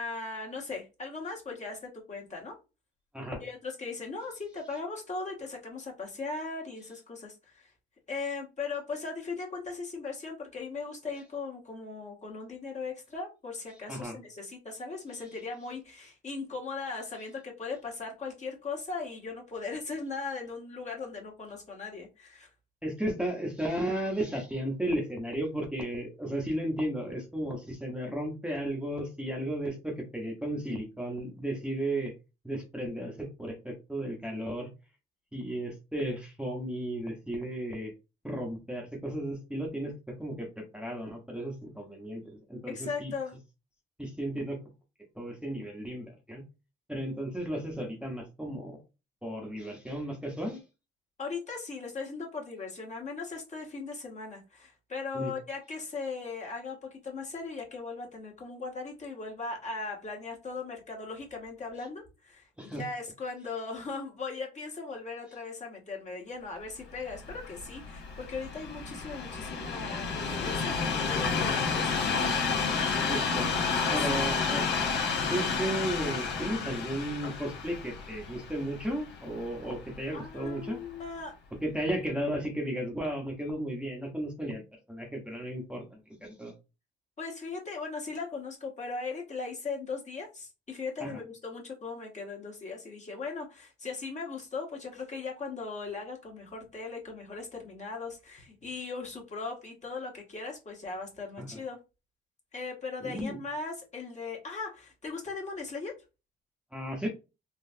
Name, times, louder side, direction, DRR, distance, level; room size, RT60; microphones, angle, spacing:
voice 1, 0.0-2.6 3.4-7.7 8.1-22.5 42.7-43.3 51.2-72.2 73.9-74.2 80.1-81.3 87.2-101.8 102.5-106.0, left 4 dB, 35° left, -1 dB, 1.4 m, -38 dB
voice 2, 22.8-32.1 32.4-34.7 35.3-37.9 38.2-43.1 44.0-44.6 45.1-46.4 46.9-48.8 49.2-50.6 55.1-55.3 62.6-62.8 73.1-73.5 73.9-74.7 75.3-80.8 81.6-84.6 84.9-86.5 91.0-91.2 101.4-101.6 103.0-103.4 106.7-107.1, right 1 dB, 5° right, -1 dB, 1.0 m, -34 dB
Train, 66.9-80.2 80.8-81.0, left 5 dB, 60° left, 1.1 m, -31 dB
3.9 x 2.3 x 2.7 m, 0.28 s
cardioid pair, 90°, 20 cm